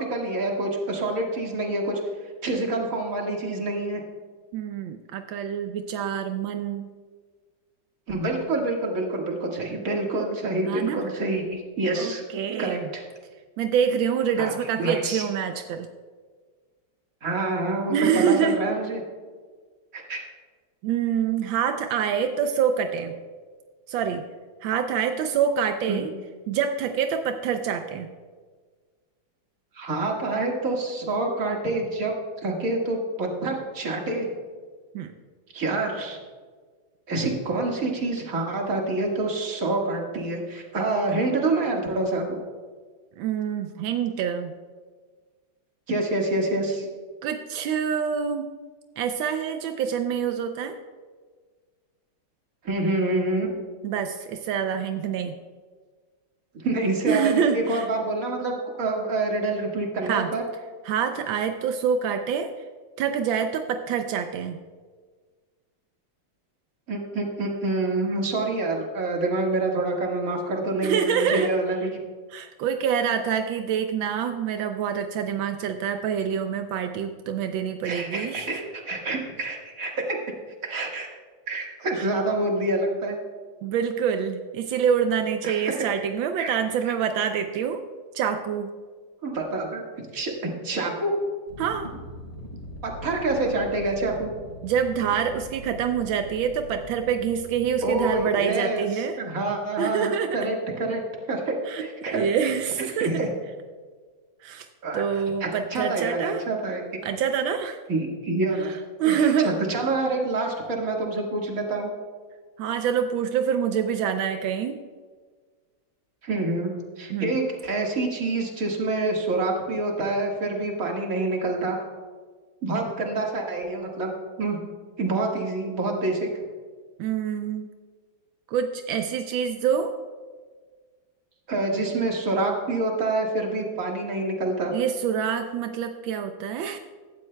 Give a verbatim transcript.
Physically है, कुछ solid चीज नहीं है, कुछ फिजिकल फॉर्म वाली चीज नहीं है। हम्म, अकल, विचार, मन। बिल्कुल बिल्कुल बिल्कुल बिल्कुल सही, बिल्कुल सही, हाँ ना? बिल्कुल सही, यस ओके, करेक्ट। मैं देख रही हूँ रिडल्स में हाँ काफी अच्छी नाइस। हूँ मैं आजकल। हाँ हाँ वो तो पता चल रहा है मुझे। हम्म, हाथ आए तो सो कटे, सॉरी, हाथ आए तो सो काटे, हम्म, जब थके तो पत्थर चाटे। हाथ आए तो सौ काटे, जब थके तो पत्थर चाटे। हम्म, यार ऐसी कौन सी चीज हाथ आती है तो सौ काटती है? आ, हिंट दो ना यार थोड़ा सा। हम्म, hint, yes yes yes yes. कुछ ऐसा है जो किचन में यूज होता है, हम्म हम्म हम्म, हम्म। बस, इससे ज्यादा हिंट नहीं। नहीं से ज्यादा नहीं, एक और बार बोलना, मतलब रिडल रिपीट करना हाँ, एक बार। हाथ आए तो सो काटे, थक जाए तो पत्थर चाटे। सॉरी यार, अ, दिमाग मेरा थोड़ा कम है, माफ कर दो, नहीं है मुझे ये वाला नहीं। कोई कह रहा था कि देखना मेरा बहुत अच्छा दिमाग चलता है पहेलियों में, पार्टी तुम्हें देनी पड़ेगी। ज्यादा बोल दिया लगता है। बिल्कुल, इसीलिए उड़ना नहीं चाहिए स्टार्टिंग में, बट आंसर मैं बता देती हूँ, चाकू। बता दो। च- चाकू? हाँ, पत्थर कैसे चाटेगा चाकू? जब धार उसकी खत्म हो जाती है तो पत्थर पे घिस के ही उसकी धार ओह बढ़ाई जाती यस, है। हाँ हाँ, correct correct correct yes. Correct. तो अच्छा पत्थर था यार, चाटा। अच्छा था। अच्छा था ना? ये वाला अच्छा था। चलो यार एक लास्ट फिर मैं तुमसे पूछ लेता हूँ। हाँ चलो पूछ लो, फिर मुझे भी जाना है कहीं। हम्म, हम्म, एक ऐसी चीज जिसमें सुराख भी होता है फिर भी पानी नहीं निकलता। बहुत गंदा सा है ये, मतलब हम्म, बहुत इजी, बहुत बेसिक। हम्म, कुछ ऐसी चीज दो। जिसमें सुराख भी होता है फिर भी पानी नहीं निकलता। ये सुराग मतलब क्या होता है?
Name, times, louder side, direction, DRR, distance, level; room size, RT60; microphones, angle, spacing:
voice 1, 0.0-2.0 2.4-4.0 8.1-12.2 12.6-13.0 14.4-14.5 14.8-15.2 17.2-19.0 19.9-20.2 25.9-26.0 29.8-34.3 35.5-36.2 37.1-42.4 45.9-46.9 52.6-53.5 56.6-60.4 66.9-71.9 77.8-80.2 80.6-81.1 81.5-83.2 85.4-85.9 86.4-86.5 86.8-86.9 89.2-89.8 90.1-91.1 92.8-94.3 97.8-101.0 101.3-102.3 103.0-103.3 104.8-105.1 105.4-106.8 107.9-108.8 109.0-111.9 116.2-121.8 122.6-124.1 124.4-124.6 125.0-126.4 131.5-134.7, right 2 dB, 45° right, 0 dB, 2.1 m, -27 dB
voice 2, 4.5-6.9 10.7-11.0 12.0-12.9 13.6-15.9 17.9-18.6 20.8-23.1 23.9-24.2 24.6-26.1 26.5-28.1 34.9-35.1 43.2-44.5 47.2-48.5 49.0-50.8 53.8-55.4 57.1-57.9 60.1-60.3 60.9-62.5 63.0-64.6 70.8-71.5 72.3-78.5 82.0-82.1 83.6-87.8 88.1-88.7 91.6-91.9 94.6-99.2 99.8-100.4 101.7-101.8 102.1-103.2 104.4-104.7 104.9-106.4 107.0-107.8 109.0-109.5 112.6-114.8 117.1-117.3 127.0-127.6 128.5-129.9 134.7-136.8, right 7 dB, 85° right, 7 dB, 1.4 m, -26 dB
sound 1, 91.5-98.2, equal, 30° left, 3.7 m, -41 dB
16.5 x 12.5 x 2.2 m, 1.5 s
omnidirectional pair, 2.1 m